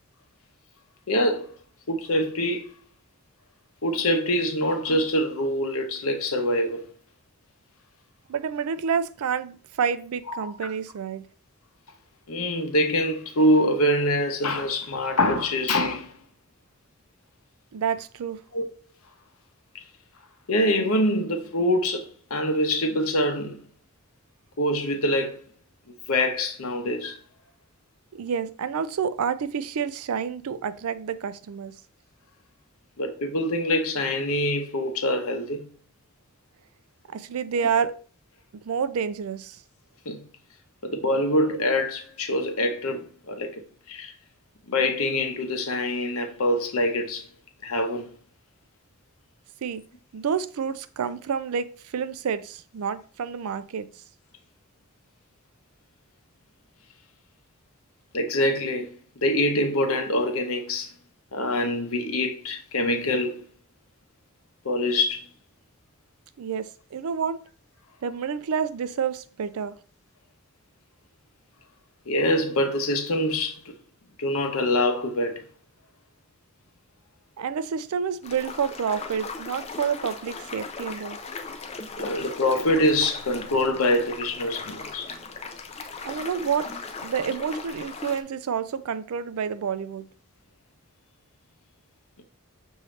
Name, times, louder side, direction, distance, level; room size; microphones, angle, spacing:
voice 1, 1.1-1.5 1.9-2.7 3.8-6.9 10.3-10.7 12.3-16.1 18.5-18.6 20.5-23.6 24.6-25.4 26.1-27.2 33.0-35.7 40.1-40.2 40.8-44.1 44.7-47.2 47.6-48.1 58.1-58.9 59.2-60.9 61.3-63.4 64.6-65.2 72.1-73.7 74.2-75.4 82.0-85.1, left 1 dB, 75° left, 0.8 m, -25 dB
voice 2, 8.3-11.3 17.7-18.4 28.1-31.8 37.1-37.9 38.7-39.6 49.6-49.8 50.1-53.9 66.4-67.4 68.0-69.7 77.4-81.2 86.0-86.7 87.0-90.1, right 7 dB, 80° right, 0.4 m, -29 dB
sound 1, 78.2-88.2, left 4 dB, 25° left, 0.4 m, -38 dB
6.2 x 2.7 x 3.2 m
head